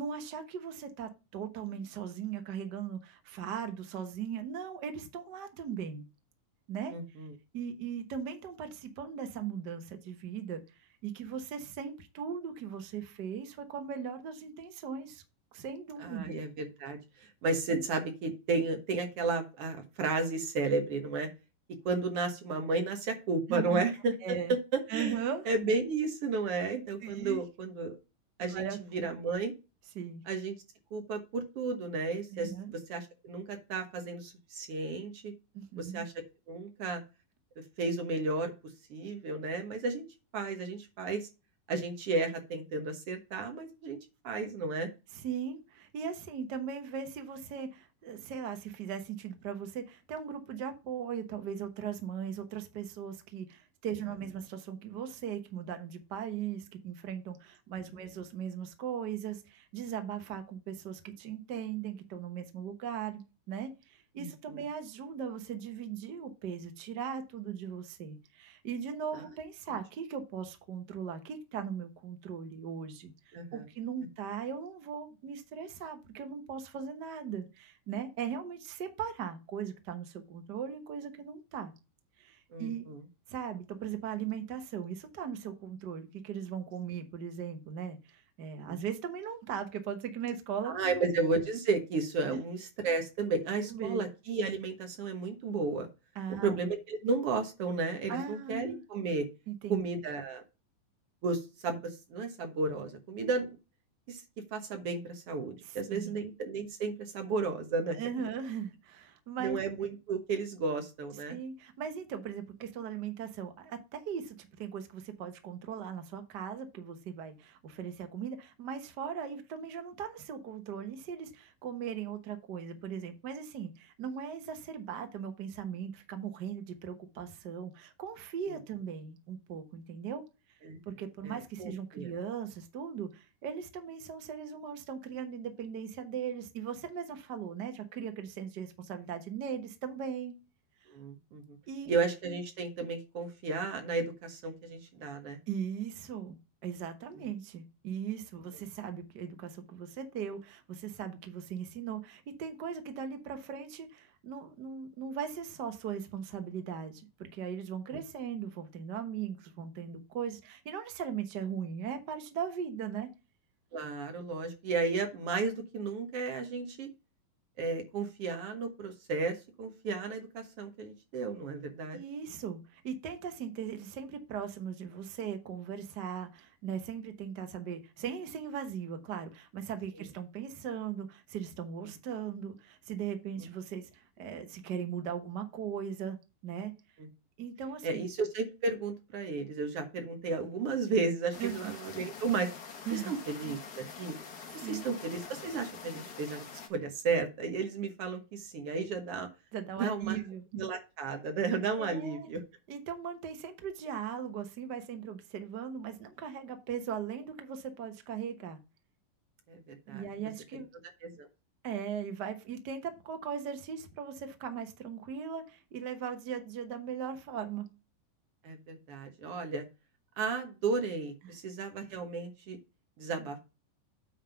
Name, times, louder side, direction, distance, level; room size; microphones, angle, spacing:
voice 1, 0.0-6.0 6.7-6.9 7.5-10.6 11.0-15.2 15.5-16.4 17.7-17.8 23.5-23.8 24.2-24.5 24.9-25.4 27.0-27.4 28.5-29.1 29.9-30.2 32.3-32.7 35.5-36.0 45.1-63.2 63.5-81.7 82.2-82.9 83.3-91.1 92.3-92.4 93.7-94.0 96.1-96.5 98.1-98.8 99.5-99.8 105.6-106.2 108.0-109.6 111.3-130.2 130.8-140.3 141.7-141.9 145.5-163.1 171.9-186.2 186.4-186.7 187.4-188.0 191.4-191.7 192.9-193.1 194.6-194.9 199.5-200.4 201.8-202.3 202.7-208.6 209.9-210.7 211.6-217.7 221.2-221.3, right 8 dB, 90° right, 0.9 m, -39 dB
voice 2, 6.9-7.3 16.0-21.3 21.7-28.0 28.4-29.5 30.3-30.6 30.9-35.3 35.8-37.0 37.6-38.5 38.9-40.1 40.3-41.3 41.7-44.0 44.2-44.9 64.2-64.3 73.3-73.6 82.5-83.0 88.7-88.8 90.6-92.6 92.8-95.9 96.4-99.2 99.7-100.4 101.2-103.5 104.1-104.2 104.5-108.0 109.4-111.4 128.5-128.6 130.6-130.8 131.2-132.1 140.9-141.6 141.9-145.4 147.2-147.3 163.7-166.9 167.6-172.0 180.0-180.1 187.0-187.1 187.8-192.5 192.9-194.2 194.5-196.5 196.7-199.3 199.8-200.2 200.5-202.4 209.5-210.0 210.5-210.6 211.0-211.3 218.4-219.7 220.2-222.6 223.0-223.4, right 4 dB, 60° right, 1.7 m, -33 dB
sound 1, 191.3-196.7, left 6 dB, 60° left, 1.0 m, -46 dB
9.0 x 3.6 x 5.7 m
omnidirectional pair, 3.8 m